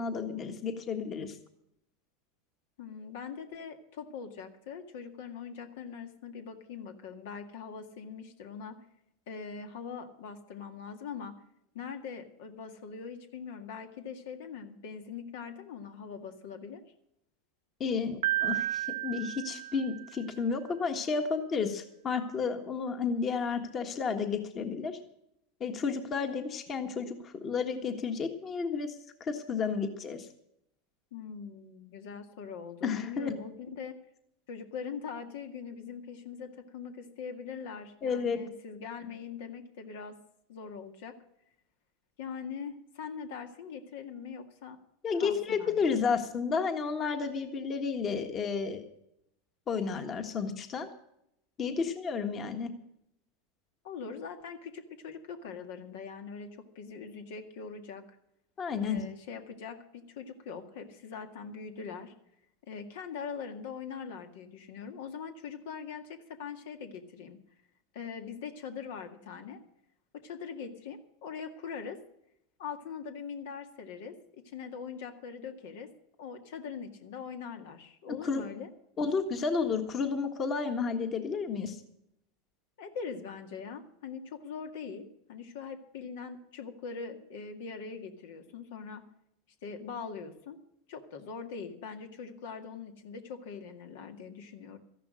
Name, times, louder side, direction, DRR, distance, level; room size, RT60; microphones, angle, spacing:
voice 1, 0.0-1.4 17.8-25.0 25.6-28.9 29.2-30.3 32.8-33.4 38.0-38.4 45.0-48.9 49.7-50.9 51.6-52.7 58.6-59.0 78.2-78.4 79.0-81.8, left 5 dB, 30° left, 6 dB, 1.6 m, -32 dB
voice 2, 2.8-8.8 9.3-11.4 11.7-16.8 31.1-33.9 34.5-40.2 40.5-41.1 42.2-44.8 45.2-45.9 53.8-58.0 58.8-62.1 62.7-67.4 67.9-69.6 70.2-72.0 72.6-75.9 76.2-78.7 82.8-89.0 89.6-90.6 90.9-94.8, left 6 dB, 75° left, 6 dB, 1.9 m, -42 dB
Piano, 18.2-20.3, right 15 dB, 80° right, 0.6 m, -33 dB
14.0 x 11.0 x 6.4 m, 0.76 s
supercardioid pair, 130°, 0 cm